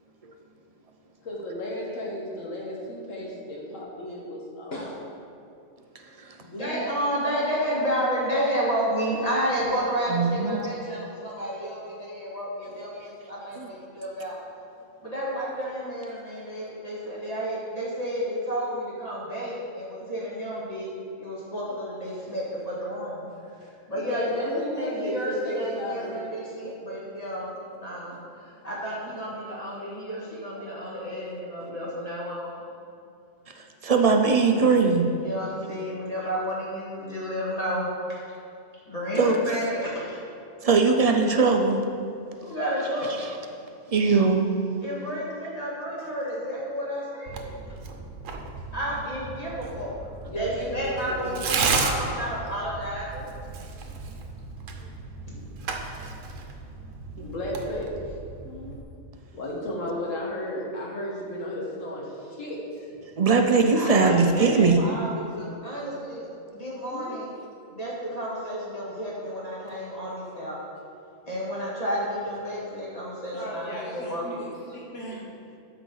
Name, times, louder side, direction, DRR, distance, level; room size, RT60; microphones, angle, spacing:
voice 1, 1.2-4.9 6.4-6.9 23.9-26.7 50.3-51.4 55.3-55.5 55.8-55.9 57.2-57.9 59.3-62.9, left 1 dB, 85° left, -3 dB, 1.8 m, -34 dB
voice 2, 4.7-5.1 22.1-22.3 23.3-23.7 58.4-58.8 66.9-67.2 73.3-75.2, equal, 55° left, -5 dB, 1.4 m, -39 dB
voice 3, 6.6-14.4 15.0-20.9 21.2-23.3 23.9-27.5 27.8-28.2 28.6-32.6 35.2-37.9 38.9-40.2 42.4-43.2 44.8-47.5 48.7-50.0 50.4-53.3 63.7-66.2 66.5-67.3 67.7-70.6 71.3-74.5, equal, 30° left, -7 dB, 1.9 m, -31 dB
voice 4, 10.1-10.6 13.6-13.7 26.6-27.0 33.8-35.1 39.2-39.4 40.6-41.8 43.2-43.4 43.9-44.5 57.2-57.3 63.2-64.8, right 4 dB, 50° right, 4 dB, 0.4 m, -21 dB
Tearing, 47.3-58.8, right 4 dB, 90° right, 1.1 m, -34 dB
13.0 x 4.6 x 3.9 m, 2.5 s
omnidirectional pair, 1.3 m